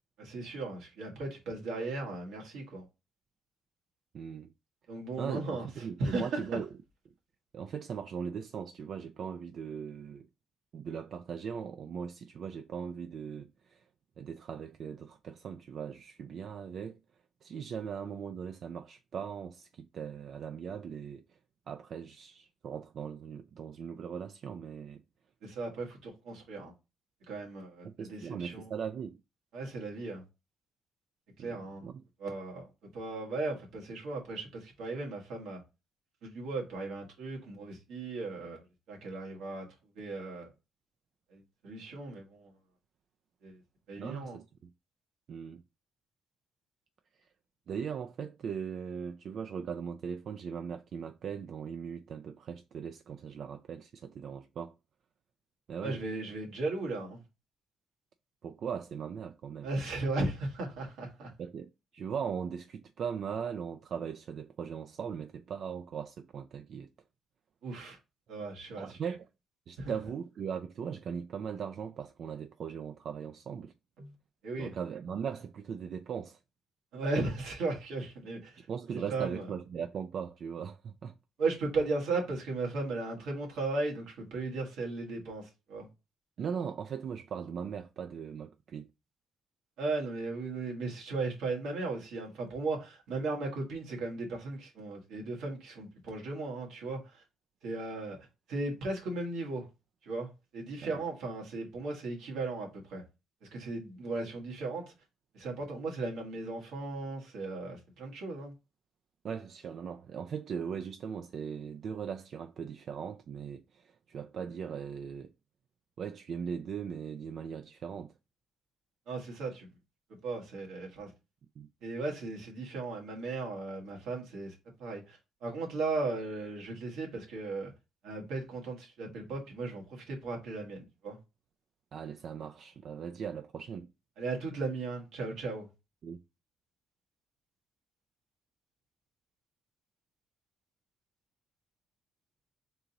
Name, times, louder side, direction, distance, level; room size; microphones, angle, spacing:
voice 1, 0.2-2.8 4.9-6.4 25.4-26.7 27.3-28.7 29.5-30.2 31.4-31.9 32.2-32.7 32.9-35.6 36.2-39.7 39.9-40.5 41.3-42.5 43.4-43.6 43.9-44.4 55.8-57.2 59.6-61.3 67.6-68.0 68.3-69.0 69.8-70.0 74.0-74.1 74.4-74.7 76.9-78.6 78.9-79.4 81.4-85.9 89.8-97.2 97.6-98.2 98.5-99.7 100.0-103.0 103.4-104.9 105.3-108.5 119.1-119.7 120.2-121.1 121.8-127.7 128.0-131.2 134.2-135.7, right 3 dB, 90° right, 1.6 m, -36 dB
voice 2, 4.1-4.5 5.2-6.7 7.5-10.3 10.7-13.9 14.2-17.0 17.4-21.4 21.7-25.0 27.8-29.2 31.4-32.0 44.0-44.7 45.3-45.6 47.1-47.3 47.7-54.7 55.7-56.0 58.4-59.7 61.4-66.9 68.8-69.3 69.7-73.7 74.6-76.4 78.7-81.2 86.4-88.9 100.8-101.0 109.2-115.3 116.0-118.1 121.6-121.7 131.9-133.9 136.0-136.2, right 7 dB, 60° right, 0.3 m, -39 dB
3.8 x 2.9 x 3.9 m
cardioid pair, 90°, 0 cm